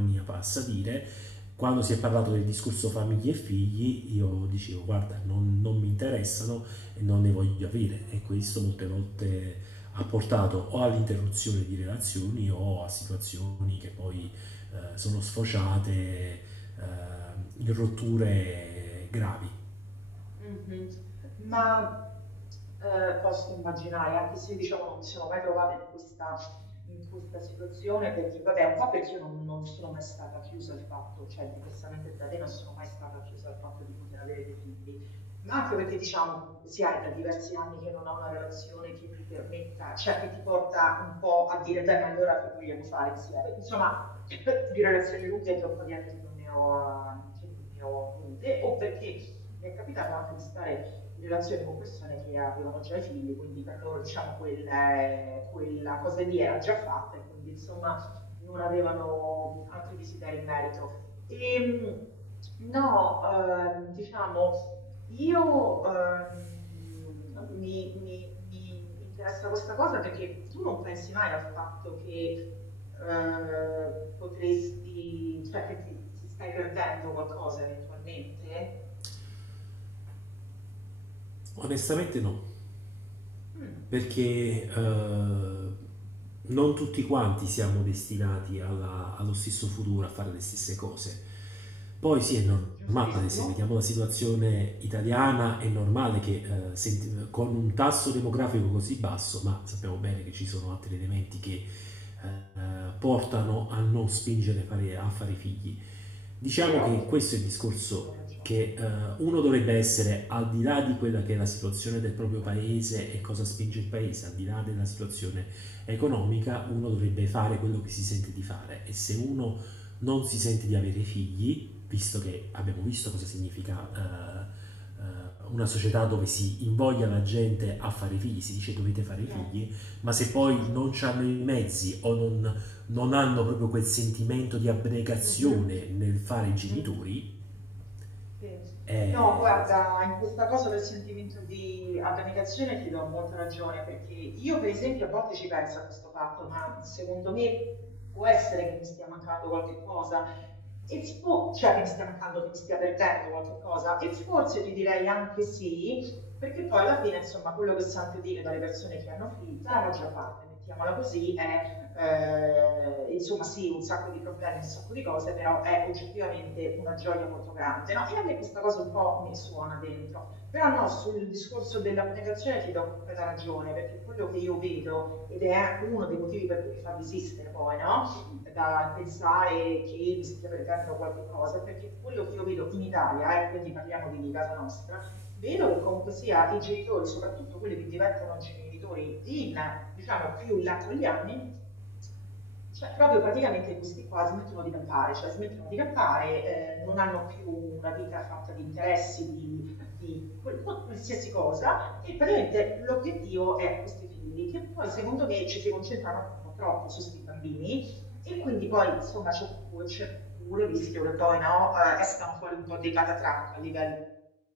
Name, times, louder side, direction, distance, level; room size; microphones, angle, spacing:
voice 1, 0.0-1.3 1.6-9.5 9.9-16.4 16.8-17.3 17.6-19.4 81.6-82.3 83.9-85.7 86.5-91.1 91.5-91.7 92.0-105.7 106.4-108.0 108.4-119.6 120.0-121.6 121.9-124.4 125.0-137.2 138.9-139.5, equal, 10° right, 0.6 m, -29 dB
voice 2, 20.4-20.9 21.4-22.0 22.8-26.5 26.8-33.5 34.1-35.0 35.4-38.9 39.3-44.0 44.4-49.2 49.6-50.8 51.2-58.0 58.4-60.9 61.3-62.0 62.6-64.6 65.1-72.4 72.9-73.9 74.2-76.0 76.4-78.7 83.5-83.8 84.8-85.0 92.8-93.5 106.6-106.9 108.0-108.2 129.3-129.5 135.2-135.6 136.7-136.9 138.4-138.6 139.1-147.6 148.1-150.4 150.9-156.1 156.4-170.2 170.5-181.8 182.0-185.1 185.4-191.5 192.7-199.7 200.0-200.2 200.4-206.3 206.6-208.0 208.2-210.1 210.4-213.9, left 1 dB, 35° left, 3.5 m, -30 dB
15.5 x 6.6 x 4.5 m
head